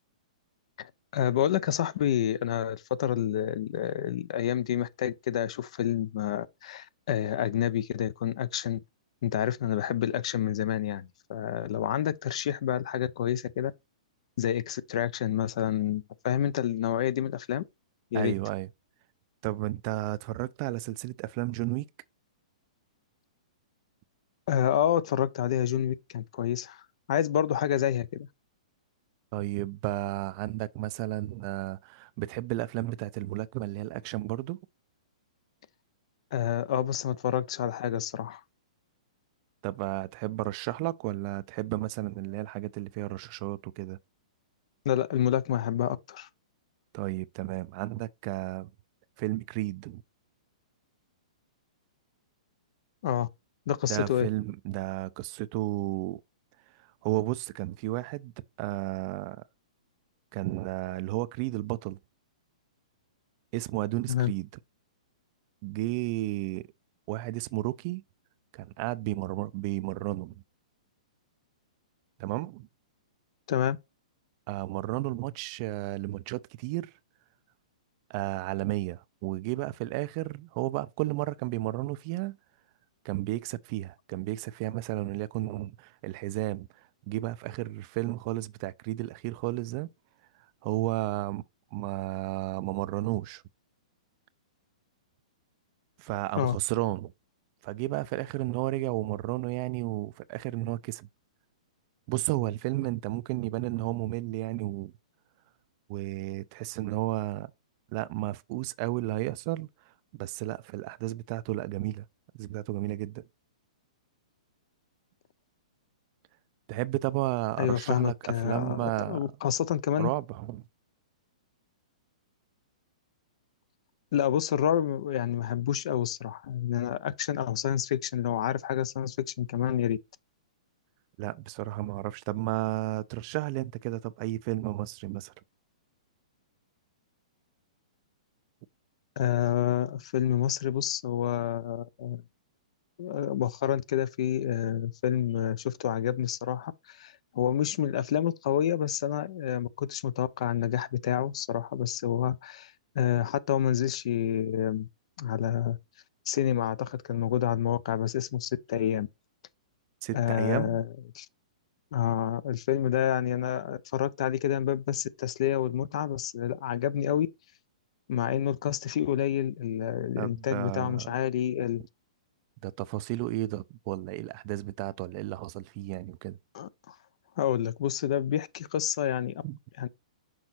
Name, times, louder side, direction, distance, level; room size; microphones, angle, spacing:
voice 1, 0.8-8.8 9.2-13.7 14.4-17.6 18.1-18.3 24.5-26.8 27.1-28.3 36.3-38.4 44.9-46.3 53.0-53.3 53.7-54.3 64.1-64.3 73.5-73.8 96.4-96.6 117.6-120.1 124.1-130.0 139.2-142.2 143.0-154.9 155.2-155.8 156.3-159.1 160.1-160.9 161.2-161.3 161.9-167.3 168.1-171.8 176.5-177.0 177.4-179.4 179.8-179.9, left 10 dB, 60° left, 0.5 m, -28 dB
voice 2, 18.1-18.7 19.4-21.9 29.3-34.6 39.6-44.0 46.9-48.7 49.2-50.0 53.9-56.2 57.0-58.3 58.6-59.4 60.3-62.0 63.5-64.5 65.6-66.7 67.1-68.0 68.5-70.3 72.2-72.7 74.5-76.9 78.1-82.4 83.0-86.7 87.1-89.9 90.6-91.4 91.7-93.4 96.0-97.1 97.6-101.1 102.1-104.9 105.9-107.5 107.9-109.7 110.1-112.1 112.4-113.2 116.7-119.2 120.0-120.7 131.2-135.3 160.0-160.8 170.2-171.1 172.6-176.4 179.4-179.6, right 17 dB, 40° right, 0.4 m, -32 dB
6.2 x 4.2 x 4.2 m
hypercardioid pair, 140°, 4 cm